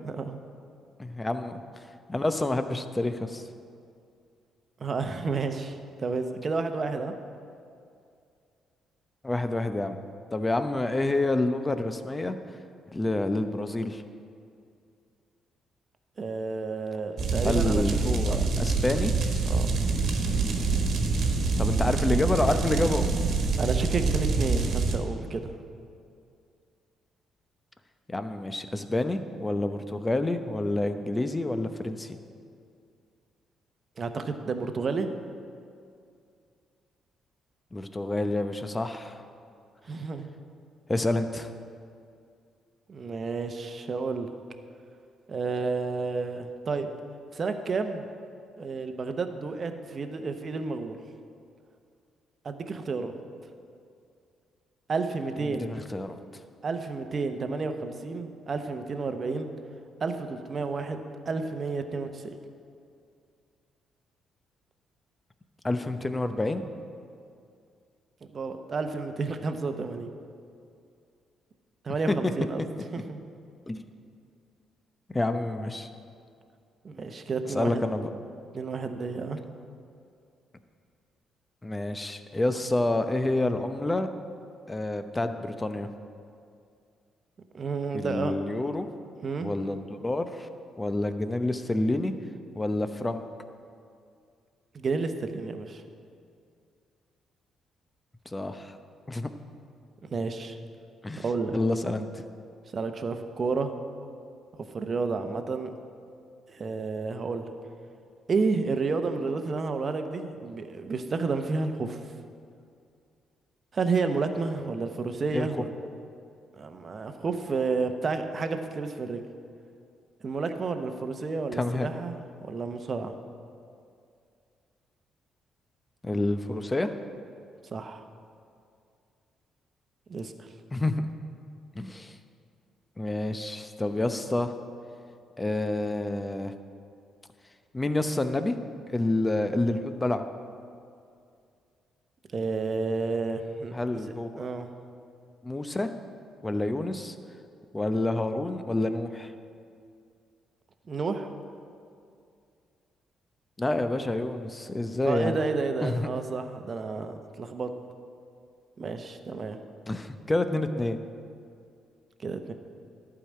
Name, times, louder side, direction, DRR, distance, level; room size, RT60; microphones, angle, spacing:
voice 1, 0.0-0.4 4.8-7.1 16.2-18.4 19.5-19.7 23.6-25.5 34.0-35.1 39.8-40.3 42.9-44.3 45.3-46.9 47.3-48.1 48.6-51.0 52.4-53.1 54.9-55.7 56.6-59.5 60.0-62.4 68.3-70.1 71.8-72.6 72.9-73.2 76.8-77.8 78.5-79.4 87.5-88.3 89.2-89.5 94.7-95.8 100.1-100.5 101.2-101.6 102.7-103.7 104.7-105.7 106.5-107.5 108.3-112.0 113.7-115.7 116.6-119.2 120.2-123.1 127.7-128.0 130.1-130.5 142.3-143.7 144.4-144.7 150.9-151.3 155.0-157.7 158.8-159.6 162.2-162.5, right 4 dB, 45° right, 7 dB, 0.9 m, -31 dB
voice 2, 1.0-1.6 2.1-3.5 9.2-10.0 10.3-12.4 12.9-14.0 17.4-19.1 21.6-23.1 28.1-32.2 37.7-39.2 40.9-41.5 55.4-56.2 65.6-66.6 73.7-73.8 75.1-75.9 77.4-78.1 81.6-84.1 84.7-85.9 87.9-88.9 89.4-90.5 90.8-92.1 92.5-93.2 98.2-98.8 99.1-99.3 101.0-101.2 101.5-102.2 115.3-115.5 115.8-115.9 121.5-121.9 126.0-126.9 130.7-131.1 131.7-132.2 133.0-134.5 135.4-136.5 137.7-138.6 138.9-140.2 143.7-144.5 145.4-145.9 146.4-147.2 147.7-149.3 153.6-155.4 155.8-156.1 159.9-161.0, left 2 dB, 20° left, 9 dB, 0.8 m, -28 dB
sound 1, 17.2-25.0, right 4 dB, 65° right, 1.5 m, -26 dB
11.5 x 4.9 x 8.6 m, 2.4 s
hypercardioid pair, 50°, 0 cm